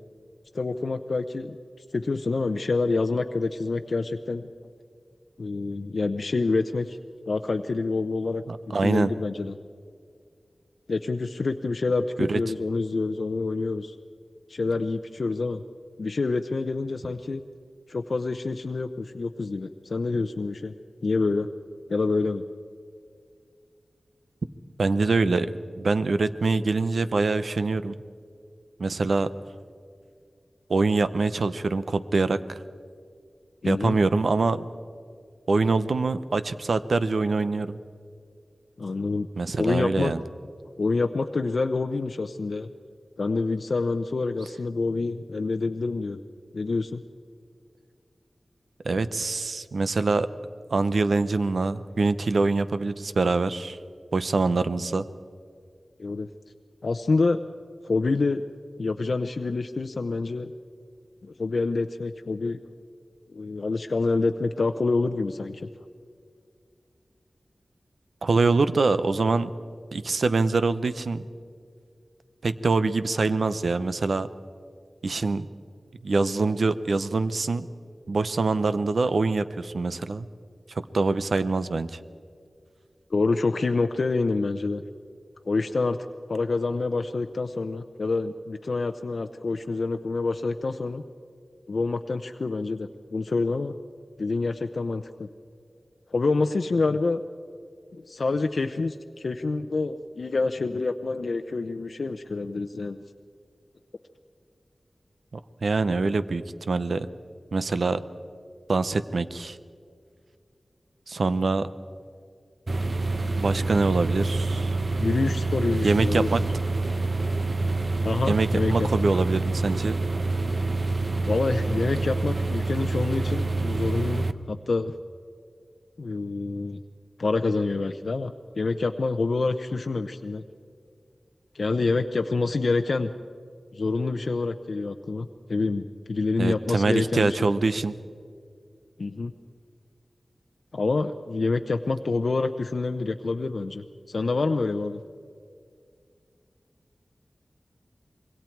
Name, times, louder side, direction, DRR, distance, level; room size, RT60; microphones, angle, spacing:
voice 1, 0.5-1.6 1.9-4.5 5.4-7.0 7.3-8.4 8.8-9.6 10.9-13.9 14.5-15.6 16.0-17.4 17.9-20.7 21.0-21.5 21.9-22.4 33.6-34.0 38.8-39.3 39.6-40.1 40.8-42.7 43.2-46.2 46.5-47.0 56.0-56.3 56.8-57.4 57.8-58.4 58.8-60.5 61.2-62.6 63.3-65.7 83.1-84.8 85.5-86.0 86.3-91.0 91.7-93.7 94.2-95.3 96.1-97.2 97.9-103.0 115.0-116.5 118.0-118.9 121.3-124.9 126.0-126.8 127.2-130.4 131.5-133.1 133.7-137.4 139.0-139.3 140.7-145.0, left 3 dB, 70° left, 6 dB, 0.6 m, -27 dB
voice 2, 8.5-9.1 12.2-12.4 24.8-25.5 25.8-27.9 28.8-29.3 30.7-32.6 33.6-34.7 35.5-37.8 39.4-40.2 48.8-50.3 50.7-53.8 54.1-55.0 68.2-69.5 69.9-71.2 72.4-74.3 75.0-75.5 76.0-77.7 78.1-80.3 80.8-82.0 105.6-107.1 107.5-108.0 108.7-109.6 111.1-111.7 113.4-114.8 115.8-116.4 118.3-120.0 136.4-138.0, right 3 dB, 80° right, 13 dB, 0.8 m, -24 dB
sound 1, 112.7-124.3, right 3 dB, 50° right, 0.8 m, -27 dB
26.0 x 22.0 x 4.6 m, 2.2 s
wide cardioid pair, 80°, 0 cm